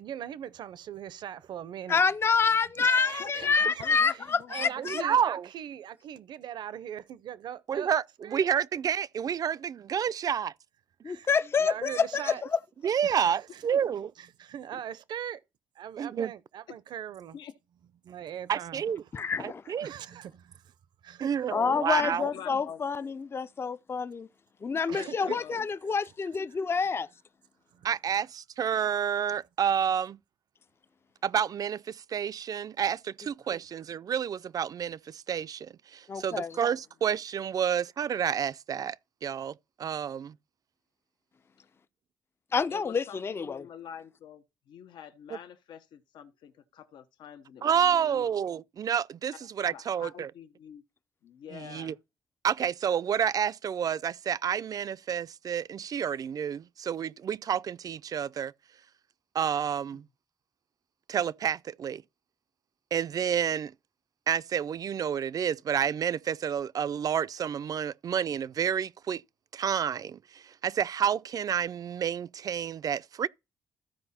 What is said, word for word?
You know, he been trying to shoot his shot for a minute. I know, I know, I know. And I keep, I keep, I keep get that out of here. Go, go, we heard, we heard the game. We heard the gunshot. Y'all heard the shot? Yeah, it's true. Uh, skirt. I've, I've been, I've been curving them. Like every time. I see. I see. All right, wow. That's so funny. That's so funny. Now, Michelle, what kind of question did you ask? I asked her um, about manifestation. I asked her two questions. It really was about manifestation. Okay. So the first question was, how did I ask that, y'all? Um, I'm going to listen anyway. On the lines of you had manifested something a couple of times. And it oh, was no, this is what I told her. You, yeah. yeah. Okay, so what I asked her was, I said, I manifested, and she already knew. So we we talking to each other um, telepathically. And then I said, well, you know what it is, but I manifested a, a large sum of mon- money in a very quick time. I said, how can I maintain that free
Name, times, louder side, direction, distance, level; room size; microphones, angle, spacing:
voice 1, 0.0-2.0 2.8-4.2 4.5-7.9 8.2-8.5 11.0-11.3 11.6-12.4 13.0-13.6 14.2-15.4 15.8-17.4 18.0-18.8 19.8-20.7 21.0-21.8 24.9-25.6 27.7-27.9, right 10 dB, 75° right, 0.8 m, -41 dB
voice 2, 1.9-5.0 11.0-12.5 19.1-19.7 21.5-24.3 24.6-27.1 36.1-36.6 42.5-43.6, left 5 dB, 35° left, 0.5 m, -27 dB
voice 3, 3.2-4.9 13.7-13.8 14.7-14.8 16.7-16.8 17.3-17.6 22.0-22.8 24.7-25.5 42.7-48.3 49.6-50.8 51.2-51.9 59.9-60.0, left 9 dB, 85° left, 1.0 m, -46 dB
voice 4, 4.8-5.4 7.7-10.5 12.8-14.1 16.0-16.3 18.5-19.0 19.4-19.9 21.2-22.3 27.8-30.2 31.2-39.0 39.2-39.5 39.8-40.4 47.6-50.3 51.5-51.9 52.4-58.5 59.3-60.1 61.1-62.0 62.9-63.7 64.3-69.2 69.5-73.3, right 8 dB, 55° right, 0.4 m, -29 dB
14.0 x 4.8 x 4.3 m
cardioid pair, 90°, 8 cm